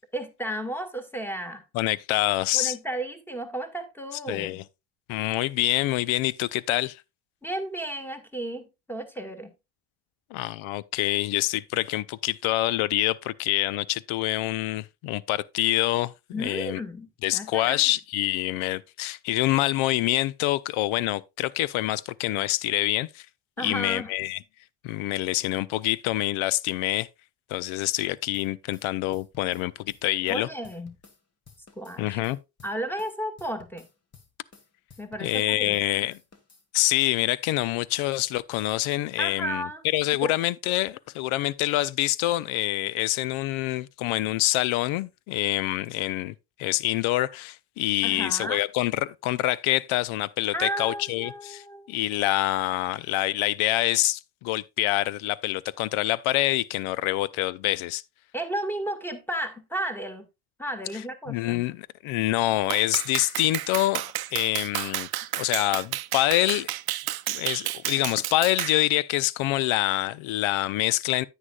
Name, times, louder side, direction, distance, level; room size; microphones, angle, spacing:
voice 1, 0.1-1.6 2.5-4.6 7.4-9.5 16.3-17.8 23.6-24.1 30.3-31.0 31.8-32.2 32.6-33.9 35.0-35.8 39.2-39.8 40.2-40.3 48.0-48.6 50.5-51.9 58.3-60.3 60.6-61.6, right 1 dB, 5° left, 1.8 m, -33 dB
voice 2, 1.7-2.7 4.3-4.6 5.1-7.0 10.3-16.8 17.2-23.3 23.6-24.4 24.8-27.1 27.5-30.5 32.0-32.4 35.2-36.2 36.7-58.0 61.3-64.0 64.3-66.7 67.3-71.2, left 16 dB, 80° left, 0.7 m, -26 dB
sound 1, 28.3-31.2 31.5-35.5 35.7-36.6, left 6 dB, 30° left, 1.6 m, -54 dB
Clapping, 62.7-68.8, right 14 dB, 50° right, 0.6 m, -31 dB
9.9 x 9.3 x 2.4 m
cardioid pair, 95°, 48 cm